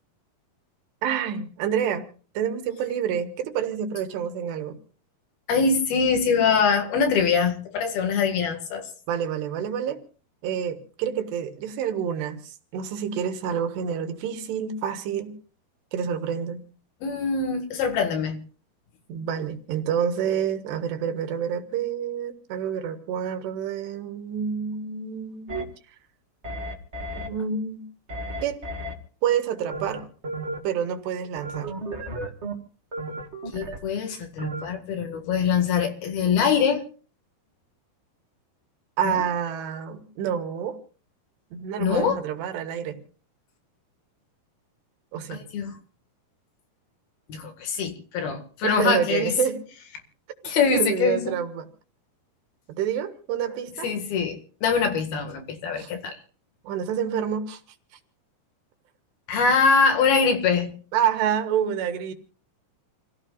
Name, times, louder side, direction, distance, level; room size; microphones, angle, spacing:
voice 1, 1.0-2.1 2.4-4.8 9.1-10.0 10.4-15.4 15.9-16.6 19.1-25.5 27.2-27.9 28.4-28.6 29.2-30.0 30.6-31.7 39.0-40.8 41.5-43.0 45.1-45.4 48.6-49.6 50.7-51.7 52.7-53.9 55.8-55.9 56.7-57.6 60.9-62.1, right 8 dB, 85° right, 3.6 m, -28 dB
voice 2, 5.5-8.9 17.0-18.4 33.5-36.8 39.1-39.2 41.8-42.2 45.3-45.8 47.3-49.3 50.4-51.4 53.8-56.2 59.3-60.7, left 5 dB, 65° left, 3.7 m, -23 dB
sound 1, 25.5-25.6 26.4-27.3 28.1-28.9 29.7-30.6 31.4-32.5 32.9-33.8 34.4-34.7, right 2 dB, 55° right, 0.7 m, -33 dB
28.0 x 16.5 x 2.5 m
omnidirectional pair, 4.7 m